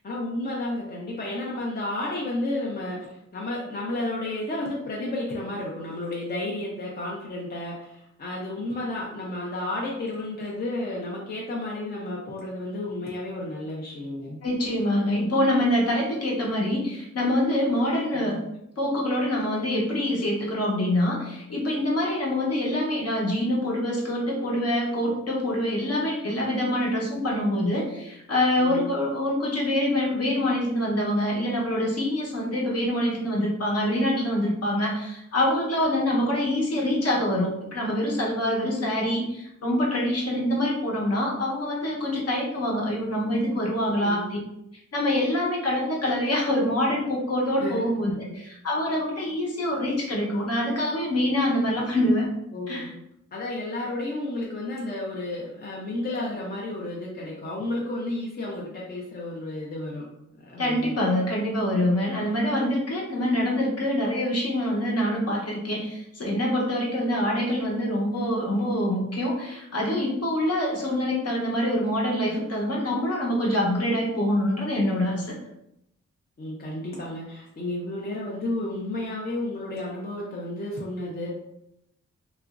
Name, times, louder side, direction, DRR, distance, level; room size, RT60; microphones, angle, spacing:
voice 1, 0.0-14.4 18.1-18.4 28.6-29.0 43.8-44.3 47.6-48.4 52.5-53.0 53.3-60.1 60.4-61.0 76.4-81.3, left 1 dB, 30° left, -3 dB, 0.5 m, -32 dB
voice 2, 14.4-18.4 18.8-44.4 44.9-52.3 52.7-52.9 60.6-75.4, left 1 dB, 55° left, -3 dB, 0.8 m, -25 dB
2.9 x 2.4 x 2.4 m, 0.82 s
wide cardioid pair, 125°, 30 cm